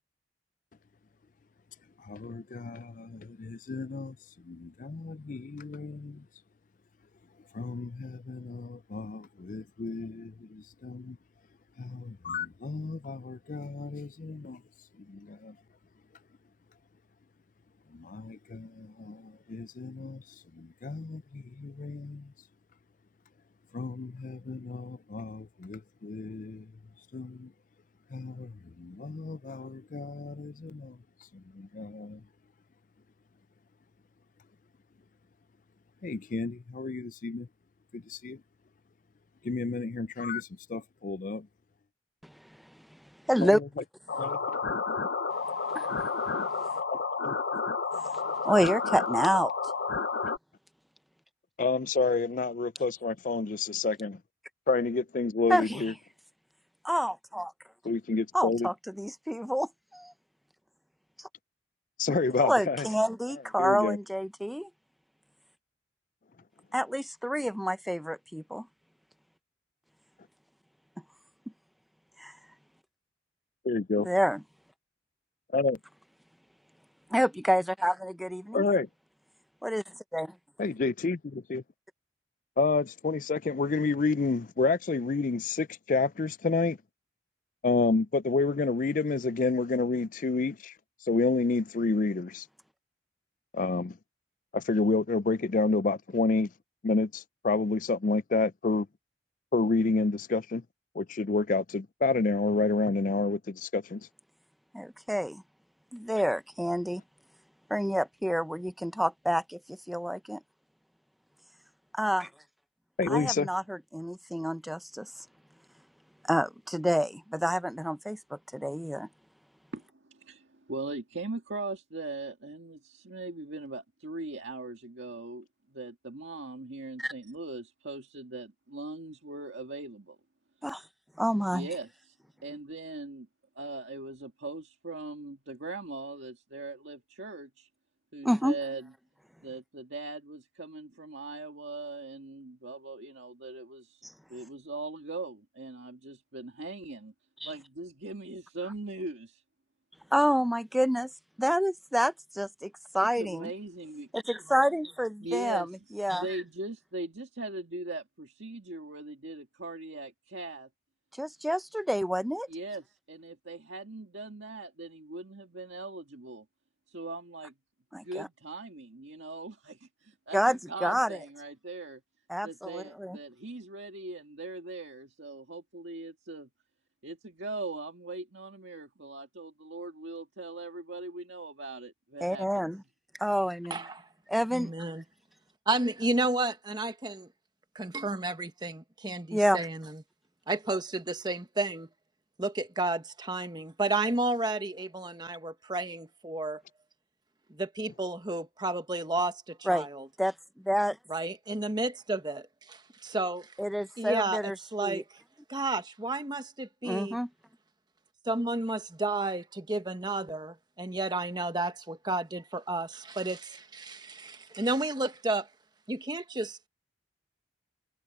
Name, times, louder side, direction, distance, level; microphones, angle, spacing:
voice 1, 2.1-4.1 4.5-6.2 7.5-11.2 11.8-14.6 15.1-15.5 17.9-20.2 20.6-22.3 23.7-26.7 27.1-27.5 28.1-31.0 31.5-32.2 36.0-37.5 37.9-38.4 39.4-41.5 43.4-43.6 44.2-44.6 46.9-47.0 47.2-47.3 51.6-54.2 54.7-55.9 57.8-58.7 62.0-62.9 63.6-64.0 73.6-74.1 75.5-75.8 78.5-78.9 80.6-81.6 82.6-86.8 87.6-90.7 91.1-92.4 93.5-93.9 94.5-96.5 96.8-98.9 99.5-100.6 101.0-104.0 113.0-113.5, left 3 dB, 45° left, 0.4 m, -29 dB
voice 2, 43.3-43.6 45.7-45.9 48.4-49.5 55.5-55.8 56.8-57.5 58.3-60.1 61.2-61.3 62.4-64.7 66.7-68.7 72.2-72.3 74.0-74.4 77.1-78.6 79.6-79.8 80.1-80.3 104.7-105.4 105.9-107.0 107.7-110.4 111.9-112.3 113.1-115.1 116.3-119.1 127.0-127.1 130.6-130.8 131.2-131.7 138.2-138.6 144.0-144.1 147.4-147.5 150.1-151.1 151.4-153.5 154.1-155.7 155.9-156.2 161.2-162.5 167.9-168.3 170.3-171.1 172.3-173.2 182.2-182.8 183.2-183.8 184.3-184.7 189.3-189.6 199.7-199.9 200.2-200.3 200.6-201.0 203.6-205.0 206.8-207.3, equal, ahead, 0.6 m, -28 dB
sound 1, 44.1-50.4, left 4 dB, 65° left, 0.8 m, -31 dB
voice 3, 120.1-130.2 131.5-132.2 132.4-133.3 133.6-137.7 138.1-138.9 139.4-144.0 144.3-147.1 147.4-149.4 153.0-154.1 155.2-155.7 156.1-160.7 162.5-166.5 166.9-167.5 168.0-172.0 172.4-176.5 177.0-182.7, right 2 dB, 85° right, 1.9 m, -40 dB
voice 4, 183.7-184.1 184.5-185.0 185.7-187.3 187.7-190.0 190.5-191.9 192.4-196.6 197.5-200.1 201.1-203.5 204.0-205.2 205.5-207.2 208.2-215.5 215.9-216.6, right 2 dB, 25° right, 1.1 m, -32 dB
head